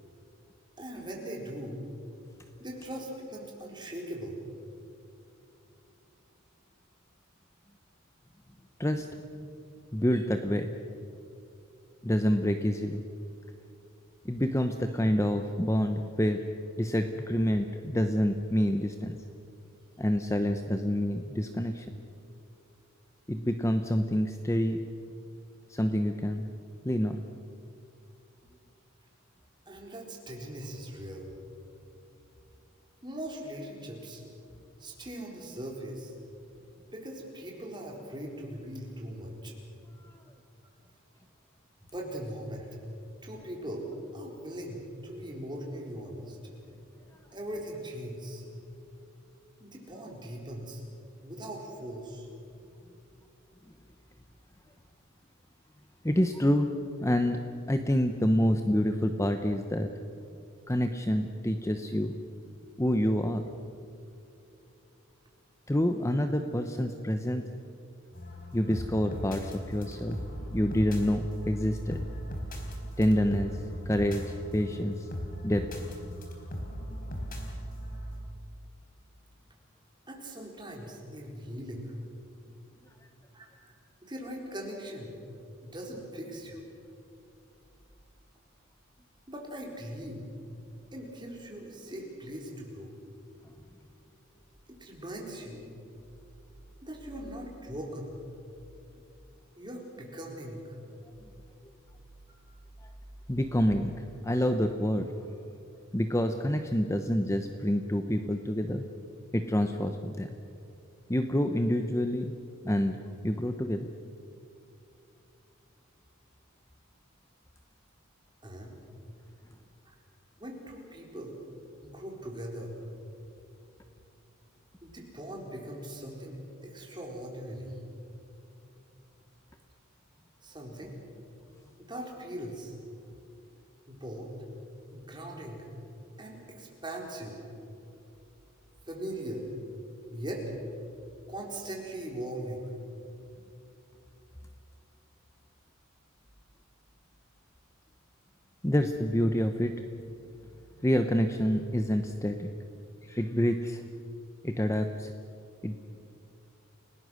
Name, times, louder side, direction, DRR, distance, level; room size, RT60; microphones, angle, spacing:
voice 1, 0.8-1.9 2.6-4.4 29.7-31.3 33.0-34.2 34.8-36.1 36.9-39.5 41.9-42.7 43.2-46.4 47.3-48.5 49.6-50.8 51.2-52.3 80.1-81.9 83.3-83.7 84.0-85.2 85.6-86.6 89.3-90.3 90.9-93.0 94.7-95.6 96.8-98.1 99.6-100.8 102.3-102.4 118.4-118.7 119.8-120.0 120.4-121.4 121.8-122.8 124.8-126.4 126.6-127.8 130.4-130.9 131.8-132.8 133.9-134.3 134.9-135.7 136.2-137.4 138.9-139.5 140.1-140.5 141.3-142.6, right 1 dB, 20° right, 0 dB, 4.3 m, -40 dB
voice 2, 9.9-10.7 12.0-13.0 14.2-16.4 16.8-19.1 20.0-21.9 23.3-24.8 25.7-26.5 26.8-27.2 40.0-40.1 56.0-56.7 57.0-57.4 57.7-59.9 60.7-62.1 62.8-63.4 65.7-67.4 68.5-70.2 70.5-72.0 73.0-73.5 73.9-74.2 74.5-75.1 75.4-75.6 103.3-105.1 105.9-108.8 109.3-110.4 111.1-112.3 112.6-113.9 148.6-149.7 150.8-152.5 153.0-153.8 154.4-155.1 155.6-155.8, equal, 15° left, 6 dB, 0.8 m, -27 dB
sound 1, 68.1-78.2, equal, 40° left, 4.0 m, -38 dB
30.0 x 19.0 x 6.5 m, 2.8 s
head